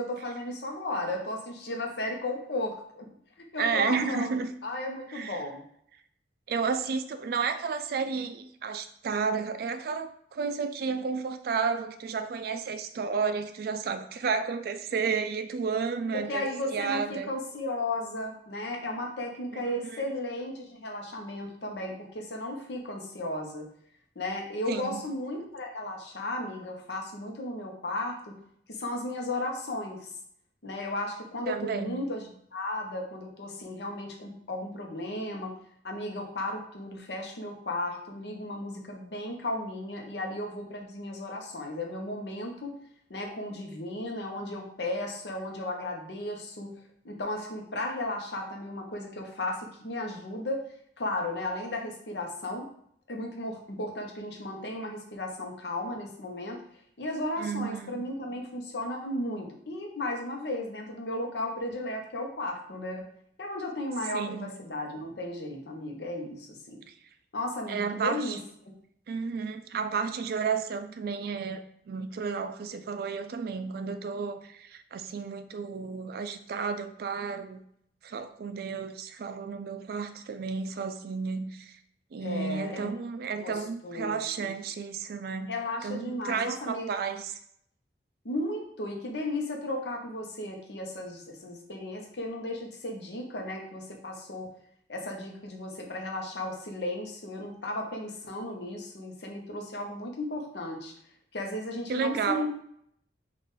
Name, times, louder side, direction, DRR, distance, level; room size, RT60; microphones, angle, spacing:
voice 1, 0.0-3.1 3.4-4.3 4.6-5.6 16.1-23.7 24.2-28.4 28.8-30.1 30.6-32.2 32.5-35.5 35.8-42.8 43.1-46.7 47.0-50.6 51.0-52.7 53.1-56.6 57.0-63.1 63.4-66.8 67.3-68.4 82.2-83.0 83.4-84.5 85.5-86.9 88.2-94.5 94.9-100.9 101.3-102.5, left 1 dB, 70° left, 1 dB, 0.8 m, -35 dB
voice 2, 3.6-4.5 5.1-5.4 6.5-17.3 19.5-20.2 24.7-25.0 31.5-32.0 57.4-58.1 64.1-64.5 66.9-67.0 67.7-68.4 69.1-77.6 78.0-81.8 82.1-85.5 85.8-87.4 101.9-102.5, right 5 dB, 55° right, 10 dB, 0.3 m, -32 dB
3.7 x 2.5 x 3.9 m, 0.68 s
head